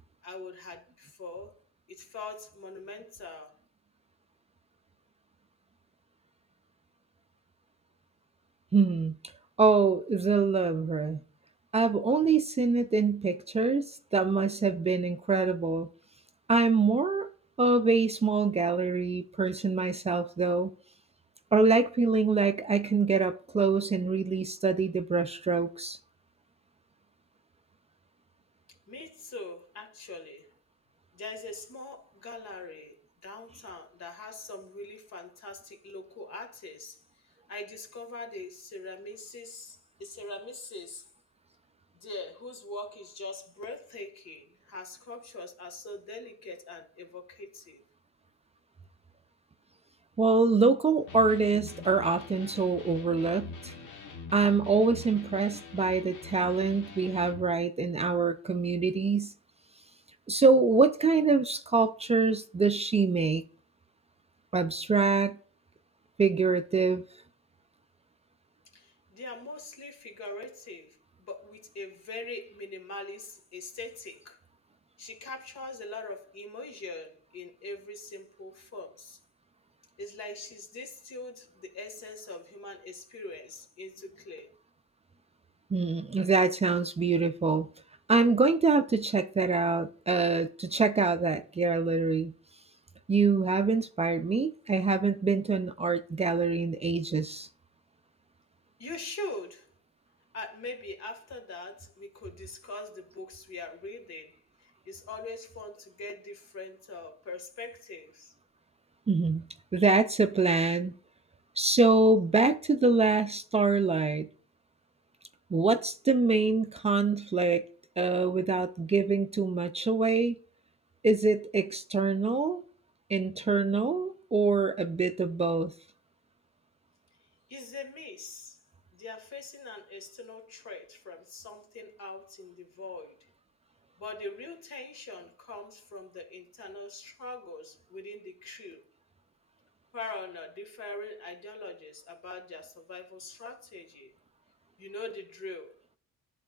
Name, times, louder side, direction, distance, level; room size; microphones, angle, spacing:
voice 1, 0.2-1.5 1.9-3.6 28.9-30.5 31.1-41.1 42.0-47.8 68.7-74.4 75.0-79.2 80.0-84.5 98.8-99.7 100.3-108.3 127.5-128.6 128.9-133.3 134.0-138.9 139.9-144.1 144.8-145.7, left 2 dB, 60° left, 1.9 m, -42 dB
voice 2, 8.7-9.2 9.6-11.2 11.7-15.9 16.5-17.3 17.6-20.7 21.5-26.0 50.2-53.7 54.3-59.3 60.3-63.4 64.5-65.4 66.2-67.0 85.7-87.7 88.1-92.3 93.1-97.5 109.1-109.4 109.7-110.9 111.6-114.3 115.5-117.6 118.0-120.4 121.0-122.6 123.1-125.7, right 4 dB, 20° right, 0.4 m, -25 dB
Electric guitar, 51.0-57.5, left 4 dB, 85° left, 1.3 m, -44 dB
11.0 x 3.9 x 2.4 m
cardioid pair, 90°, 30 cm